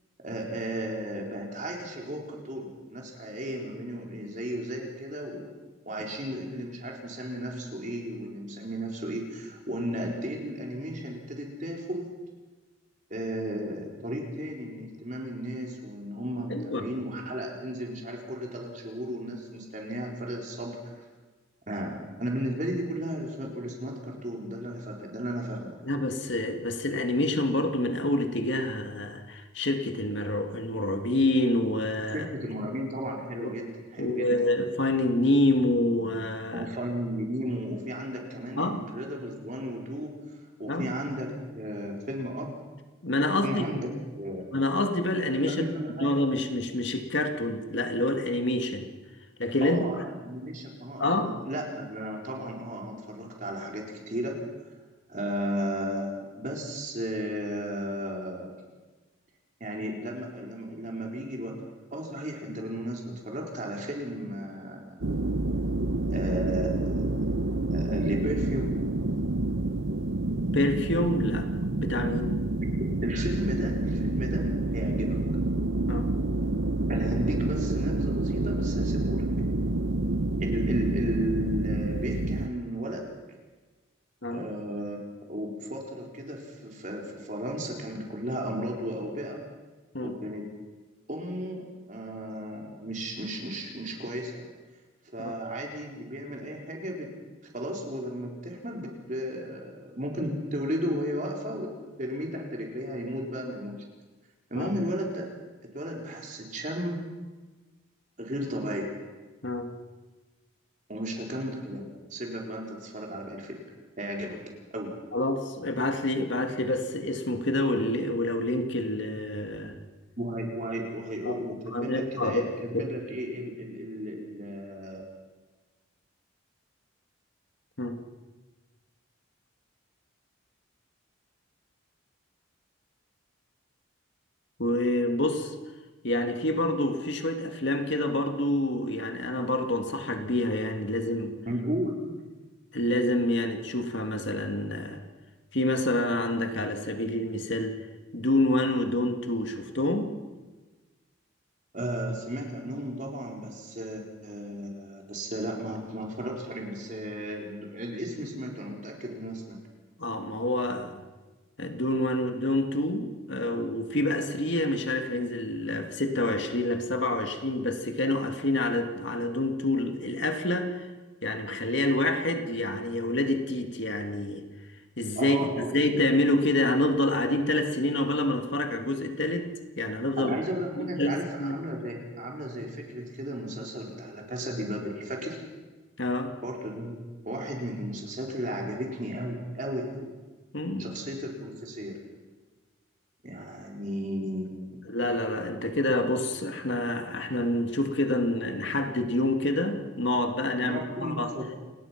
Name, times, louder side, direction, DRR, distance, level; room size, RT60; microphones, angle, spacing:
voice 1, 0.2-5.5 5.9-12.1 13.1-21.0 21.7-25.8 32.1-34.4 36.5-40.2 40.6-42.6 43.4-44.5 45.4-46.1 49.6-54.4 55.1-58.6 59.6-61.6 61.9-65.3 66.1-67.4 67.7-68.7 72.6-72.7 73.0-75.2 76.9-79.3 80.4-83.1 84.3-85.0 85.3-89.4 90.0-90.5 91.1-94.5 95.0-97.1 97.5-103.7 104.5-105.3 105.7-107.0 108.2-108.9 110.9-113.6 114.0-114.4 114.7-115.0 120.2-125.0 141.4-142.2 151.7-159.6 175.2-175.8 180.2-185.4 186.4-190.1 190.8-192.0 193.2-194.9 200.6-201.5, equal, 40° right, 0 dB, 4.3 m, -34 dB
voice 2, 16.5-16.8 25.8-32.3 33.4-33.5 34.0-36.7 38.6-38.8 40.7-40.9 43.0-43.7 44.5-45.6 46.0-48.9 49.4-50.0 51.0-51.4 70.5-71.5 71.8-72.3 75.9-76.1 84.2-84.5 89.9-90.2 95.2-95.3 104.6-104.7 109.4-109.7 115.1-119.8 121.2-121.4 121.7-122.4 122.7-122.8 127.8-128.0 134.6-135.5 136.0-141.3 142.7-145.0 145.5-147.8 148.1-150.1 160.0-161.0 161.6-170.8 171.2-174.4 175.0-179.5 179.8-180.4 180.8-181.6 186.0-186.3 190.5-191.0 194.9-201.3, left 1 dB, 60° left, 5 dB, 2.1 m, -27 dB
sound 1, 65.0-82.5, right 2 dB, 70° right, 0.9 m, -28 dB
28.5 x 20.0 x 5.9 m, 1.3 s
head